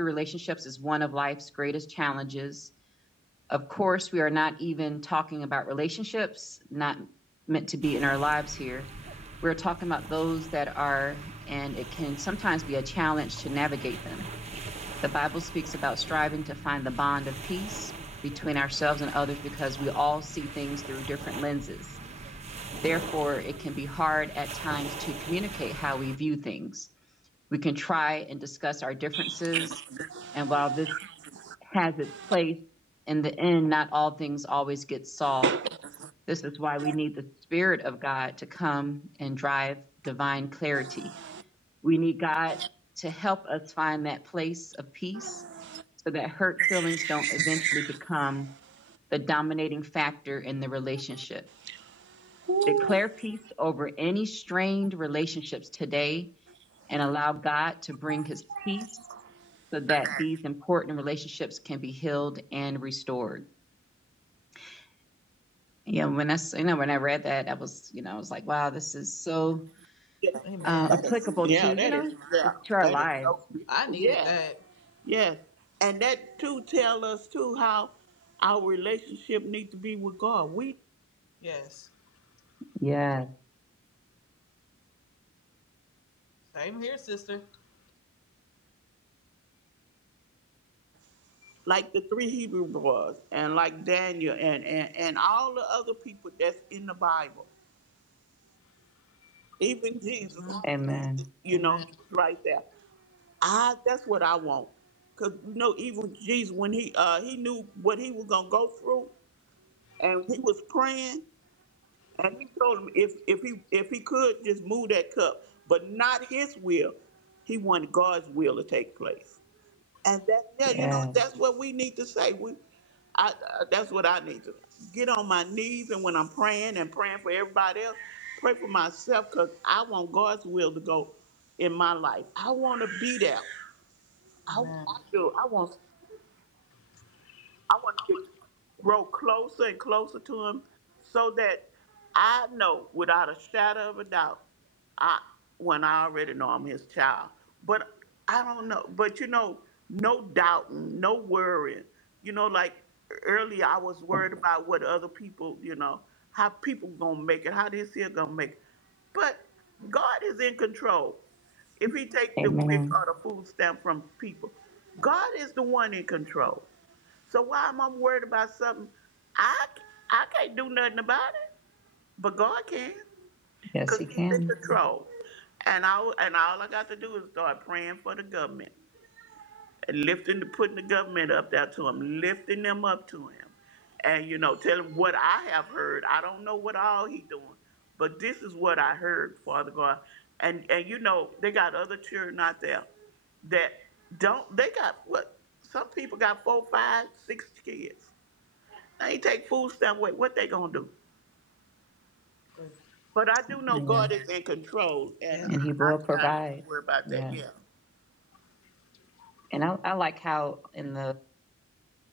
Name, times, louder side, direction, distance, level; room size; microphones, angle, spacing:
voice 1, 0.0-2.7 3.5-7.1 7.5-8.9 9.4-14.2 15.0-17.9 18.2-21.8 22.8-26.9 27.5-29.7 30.3-30.9 31.6-32.5 33.1-35.5 36.3-37.1 37.5-41.1 41.8-42.6 43.0-44.7 44.9-45.4 46.1-48.5 49.1-51.4 52.7-56.3 56.9-58.4 58.7-58.9 59.7-63.5 64.6-64.8 65.9-69.6 70.6-72.1 72.7-73.3 82.8-83.3 100.6-101.2 120.8-121.1 154.1-154.2 162.4-162.9 173.7-173.9 174.2-174.5 203.7-204.1 205.4-206.6 207.1-207.4 209.5-211.1, equal, ahead, 0.8 m, -30 dB
sound 1, 7.8-26.2, right 3 dB, 30° right, 0.9 m, -40 dB
voice 2, 29.1-31.0 31.3-31.6 32.0-32.3 35.2-35.7 35.9-36.1 36.8-37.0 40.7-41.4 42.5-42.7 45.1-45.8 46.6-48.0 51.1-51.2 51.6-53.0 58.1-59.5 59.9-60.2 70.2-74.3 75.0-75.4 75.8-77.9 78.4-80.7 91.7-97.4 99.6-100.6 101.4-101.8 102.1-102.6 103.4-104.7 105.2-109.1 110.0-111.2 112.2-116.9 117.5-119.2 120.0-122.6 123.1-131.1 131.6-133.7 134.5-135.8 136.1-136.2 137.7-138.0 138.8-140.6 141.1-141.6 142.0-144.4 145.0-145.3 145.6-147.3 147.6-147.9 148.3-149.6 149.9-151.8 152.2-152.7 153.1-156.0 156.3-158.6 159.1-159.4 159.8-161.2 161.8-164.5 164.9-166.6 167.3-168.9 169.3-171.5 172.2-173.0 173.6-178.7 179.2-183.4 184.0-187.5 188.0-193.1 193.4-193.8 194.1-195.3 195.7-197.9 198.7-200.9 203.2-206.3 206.7-207.5, right 6 dB, 60° right, 0.5 m, -28 dB
voice 3, 70.4-71.0 73.7-74.5 81.4-81.9 86.5-87.4 91.4-91.5 100.2-100.6 101.5-101.8 109.9-110.0 134.5-134.9 137.2-137.6 202.5-202.7 205.3-205.5 209.2-209.3, left 5 dB, 85° left, 0.9 m, -34 dB
12.0 x 7.8 x 6.4 m
head